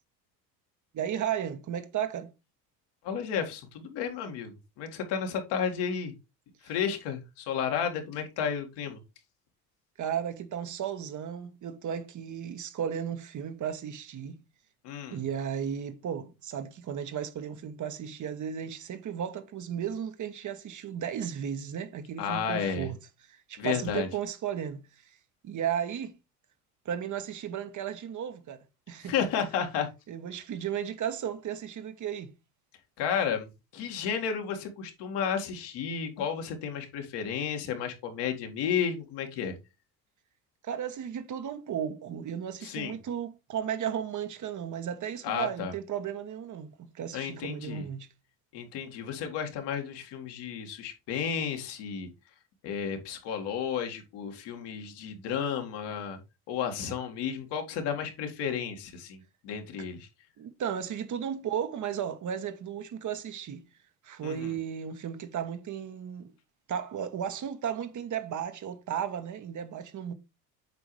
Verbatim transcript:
E aí, Ryan, como é que tá, cara? Fala Jefferson, tudo bem, meu amigo? Como é que você tá nessa tarde aí? Fresca, ensolarada? Como é que tá aí o clima? Cara, aqui tá um solzão. Eu tô aqui escolhendo um filme pra assistir. Hum, E aí, pô, sabe que quando a gente vai escolher um filme pra assistir, às vezes a gente sempre volta pros mesmos que a gente já assistiu dez vezes, né? Aquele filme ah, é. conforto. A gente passa um tempão Verdade. escolhendo. E aí, pra mim não assistir Branquelas de novo, cara, eu vou te pedir uma indicação. Tem assistido o que aí? Cara, que gênero você costuma assistir? Qual você tem mais preferência? Mais comédia mesmo? Como é que é? Cara, eu assisto de tudo um pouco. Eu não assisto Sim. muito comédia romântica, não, mas até isso Ah, vai, não tem tá. problema nenhum, não, pra Eu assistir comédia entendi. romântica. Entendi. Você gosta mais dos filmes de suspense, é, psicológico, filmes de drama ou ação mesmo? Qual que você dá mais preferência, assim, dentre eles? Então, eu assisti de tudo um pouco, mas ó, o exemplo do último que eu assisti Uhum. foi um filme que tá muito em. Tá, o o assunto tá muito em debate, ou tava, né, em debate no mundo.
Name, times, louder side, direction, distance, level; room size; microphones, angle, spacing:
voice 1, 0.9-2.3 10.0-14.4 15.1-23.0 23.3-24.8 25.4-26.2 26.8-29.1 30.1-32.3 40.6-48.1 59.8-59.9 60.4-63.6 64.0-66.3 66.7-70.1, right 8 dB, 40° right, 1.2 m, -34 dB
voice 2, 3.0-6.1 6.6-9.0 14.8-15.2 22.2-22.9 23.6-24.1 29.0-29.9 33.0-39.5 42.6-42.9 45.2-45.7 47.1-47.9 48.5-52.1 52.6-56.2 56.5-60.1 64.2-64.5, left 7 dB, 65° left, 2.0 m, -32 dB
8.1 x 4.9 x 3.2 m
hypercardioid pair, 70°, 45 cm